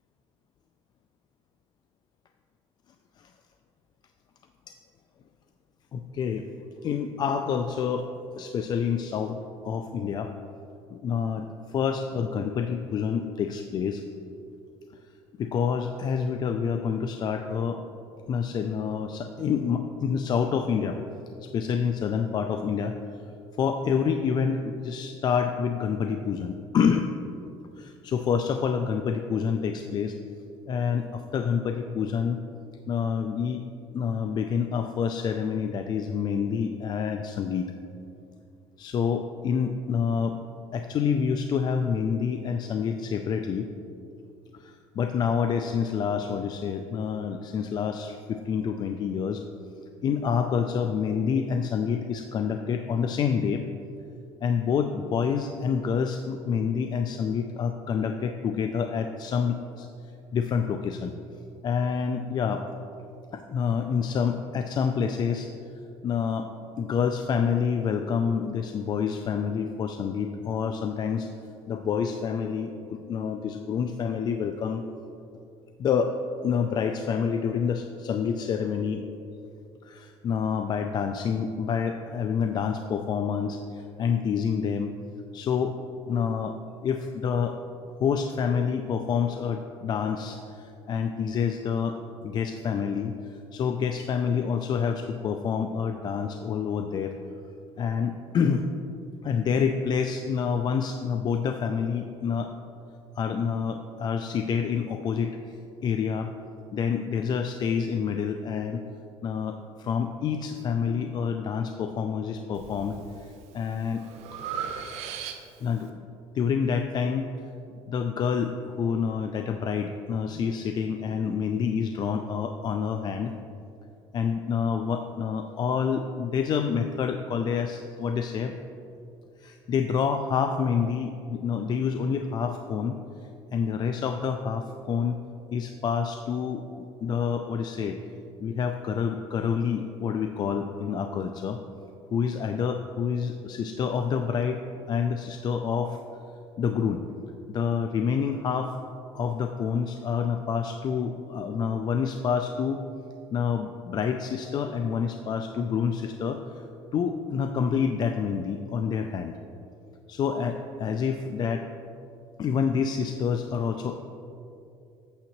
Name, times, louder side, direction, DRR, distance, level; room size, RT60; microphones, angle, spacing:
voice 1, 5.9-6.5 6.8-8.1 8.3-9.4 9.6-10.3 10.9-14.0 15.4-17.8 18.3-21.0 21.4-23.0 23.6-27.1 27.8-30.2 30.7-32.4 32.9-33.6 33.9-37.7 38.8-40.4 40.7-43.7 44.5-49.4 50.0-53.6 54.4-59.9 60.3-61.1 61.6-62.7 63.3-65.5 66.0-66.5 66.8-71.3 71.7-74.8 75.8-76.1 76.4-79.0 79.8-84.9 85.3-87.6 88.0-97.2 97.8-98.7 99.2-102.5 103.2-106.3 106.7-108.8 109.2-114.0 115.6-116.0 116.3-117.3 117.9-123.3 124.1-128.5 129.4-133.0 133.5-135.2 135.5-136.6 137.0-138.0 138.4-141.6 142.1-146.0 146.6-147.0 147.5-148.8 149.1-152.8 153.3-156.4 156.9-159.3 160.1-161.7 162.4-164.0, left 6 dB, 40° left, 6 dB, 0.3 m, -28 dB
Breathing, 112.5-113.0 113.5-115.8, right 7 dB, 75° right, 0.7 m, -37 dB
8.6 x 7.4 x 3.0 m, 2.6 s
cardioid pair, 125°, 11 cm